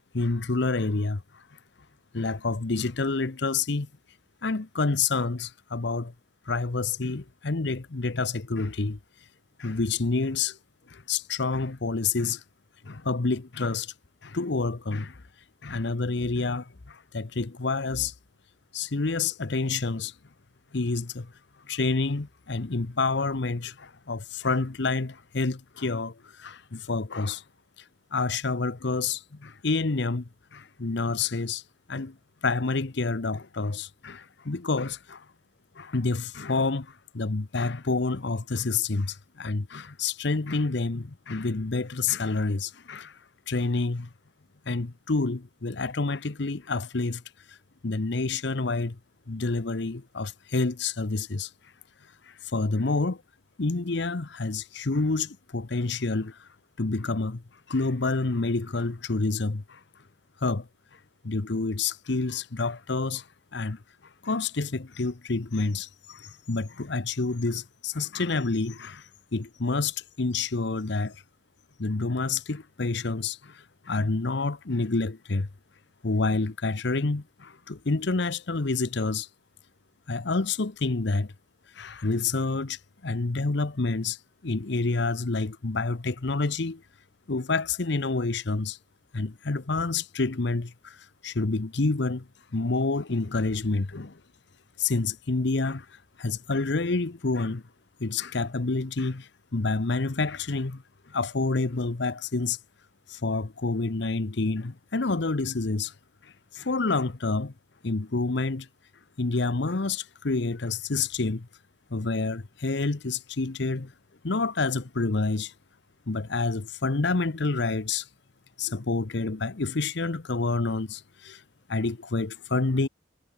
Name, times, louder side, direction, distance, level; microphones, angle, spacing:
voice 1, 0.1-1.4 2.1-3.9 4.4-6.1 6.5-9.0 9.6-10.6 10.9-12.4 12.8-13.9 14.2-15.2 15.6-18.1 18.7-20.1 20.7-21.3 21.7-27.4 28.1-31.6 31.9-32.2 32.4-35.2 35.8-43.2 43.5-44.1 44.7-47.2 47.5-47.6 47.8-49.0 49.3-51.5 52.3-53.2 53.6-56.5 56.8-57.4 57.7-59.8 60.4-60.7 61.2-63.3 63.5-63.8 64.2-71.2 71.8-75.5 76.0-79.3 80.1-81.3 81.7-84.2 84.4-86.8 87.3-88.8 89.1-92.3 92.5-94.2 94.8-97.6 98.0-102.6 103.1-105.9 106.2-107.5 107.8-108.7 109.2-111.5 111.9-113.9 114.2-115.5 116.1-118.1 118.6-121.4 121.7-122.9, left 3 dB, 60° left, 0.9 m, -28 dB
head